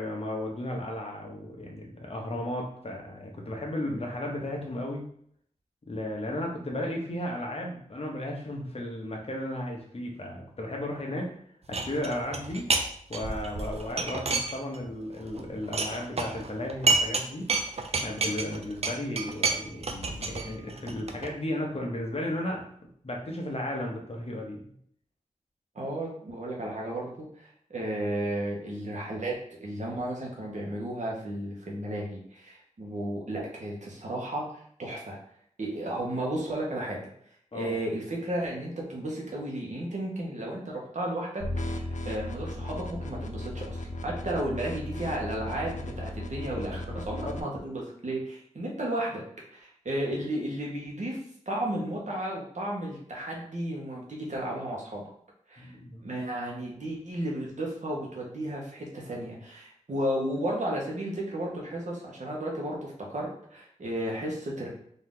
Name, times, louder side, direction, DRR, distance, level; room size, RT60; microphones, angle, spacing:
voice 1, 0.0-5.0 5.9-11.4 11.7-12.7 13.1-17.5 18.0-22.6 23.0-24.6 37.5-37.8 47.2-47.4 55.6-56.0, left 1 dB, 50° left, 0 dB, 1.1 m, -34 dB
sound 1, 11.7-12.9 13.1-14.9 15.2-17.2 17.5-21.3, right 3 dB, 55° right, 0.5 m, -29 dB
voice 2, 25.7-35.2 35.6-37.0 37.5-49.2 49.5-51.2 51.5-55.0 55.5-55.7 56.0-64.7, right 1 dB, 70° right, -3 dB, 1.3 m, -33 dB
sound 2, 41.4-47.4, left 1 dB, 70° left, 0.6 m, -36 dB
4.0 x 2.9 x 3.8 m, 0.64 s
wide cardioid pair, 60°, 13 cm